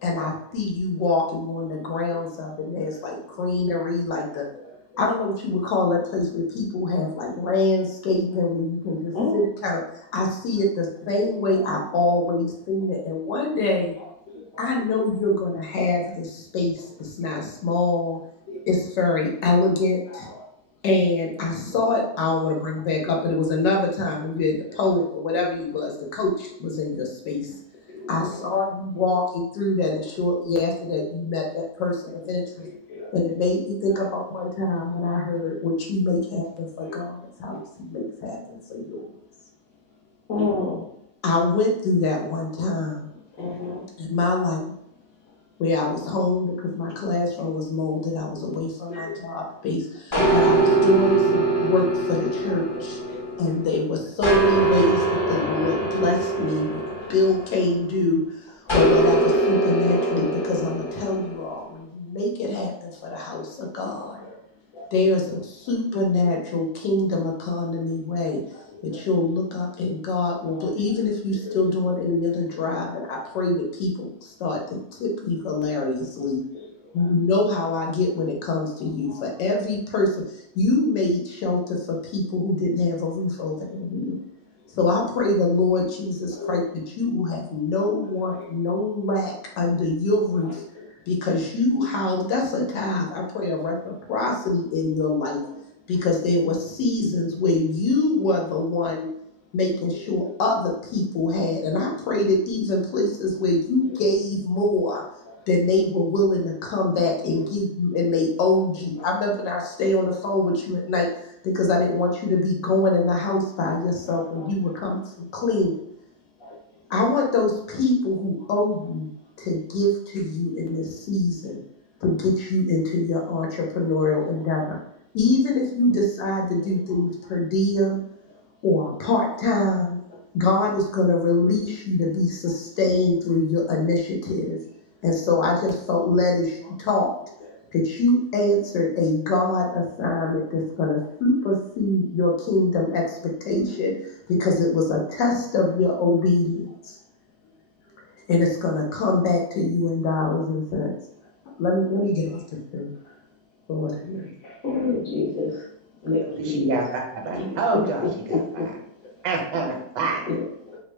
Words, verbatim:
and I see you walking on the grounds of it, and there's like greenery, like the, I don't know what you would call that place where people have like landscaping where you can just mm-hmm. sit kind of, I see it the same way I've always seen it. And one day, I know you're gonna have this space. It's not small, it's very elegant. And I saw it, I don't want to bring back up, but it was another time when you had the poet or whatever he was, the coach was in your space. I saw you walking through that, and shortly after that, you met that person eventually. And it made me think about one time when I heard, what you make happen for God's house, he makes happen for yours. Mm. I went through that one time mm-hmm. in my life where I was home because my classroom was molded. I was away from my job base. But I was doing some work for the church, and there were so many ways that the Lord blessed me. Bill can't do or whatever supernaturally, because I'm gonna tell you all, when you make it happen for the house of God, there's a supernatural kingdom economy way that you'll look up and God will do. Even if you're still doing it in the other drive, and I pray that people start to tip you hilariously. You know how I get when it comes to you. For every person, you made shelter for people who didn't have a roof over their head. So I pray the Lord Jesus Christ that you will have no want, no lack under your roof, because you house, that's a time, I pray a reciprocity in your life, because there were seasons where you were the one making sure other people had. And I pray that even places where you gave more than they were willing to come back and give you, and they owed you. I remember I stay on the phone with you at night because I didn't want you to be going in the house by yourself when you were coming from clean. I want those people who owe you to give to you in this season to get you into your entrepreneurial endeavor. Even if you decide to do things per diem or part-time, God is going to release you to be sustained through your initiative. And so I just felt led as you talked that you answered a God assignment that's going to supersede your kingdom expectation, because it was a test of your obedience. And it's going to come back to you in dollars and cents. Let me, let me get off this thing. Lord, oh, Jesus. She got five. Oh, God, she got five.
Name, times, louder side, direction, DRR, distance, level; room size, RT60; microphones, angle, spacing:
voice 1, 0.0-4.4 5.0-9.8 10.1-13.9 14.6-18.2 18.7-20.3 20.8-27.6 28.1-32.7 33.1-39.1 41.2-43.1 44.0-44.7 45.6-53.0 53.4-58.2 58.7-64.2 64.9-68.4 68.8-76.4 76.9-80.2 80.5-84.2 84.7-90.6 91.1-95.4 95.9-99.1 99.5-105.0 105.5-111.1 111.4-115.8 116.9-119.1 119.4-121.6 122.0-124.8 125.1-128.0 128.6-130.0 130.3-134.6 135.0-137.1 137.7-143.9 144.3-147.0 148.3-150.9 151.6-152.9 153.7-154.3, left 2 dB, 85° left, 0 dB, 1.3 m, -24 dB
voice 2, 14.3-14.9 18.5-18.6 20.3-20.4 21.7-21.8 22.4-22.5 27.9-28.5 32.3-33.1 35.1-35.2 36.8-37.0 37.5-37.6 40.3-40.8 43.4-43.8 48.8-49.2 52.5-52.8 53.1-53.2 58.7-58.8 63.4-63.5 64.2-64.3 64.7-64.8 70.4-70.7 71.3-71.7 72.5-72.6 79.2-79.3 86.3-86.6 88.4-88.5 90.7-90.8 107.3-107.5 114.3-114.5 116.4-116.6 152.3-152.4 154.4-155.6 156.0-156.7 157.3-157.4 157.7-157.9 158.3-158.7 160.3-160.8, left 4 dB, 60° left, -3 dB, 1.1 m, -29 dB
sound 1, 50.1-53.7 54.2-57.9 58.7-61.4, right 2 dB, 25° left, 0.7 m, -22 dB
voice 3, 156.2-158.0 158.5-158.7 159.2-160.2, right 3 dB, 80° right, 1 dB, 1.3 m, -26 dB
3.2 x 2.1 x 3.2 m, 0.72 s
omnidirectional pair, 1.9 m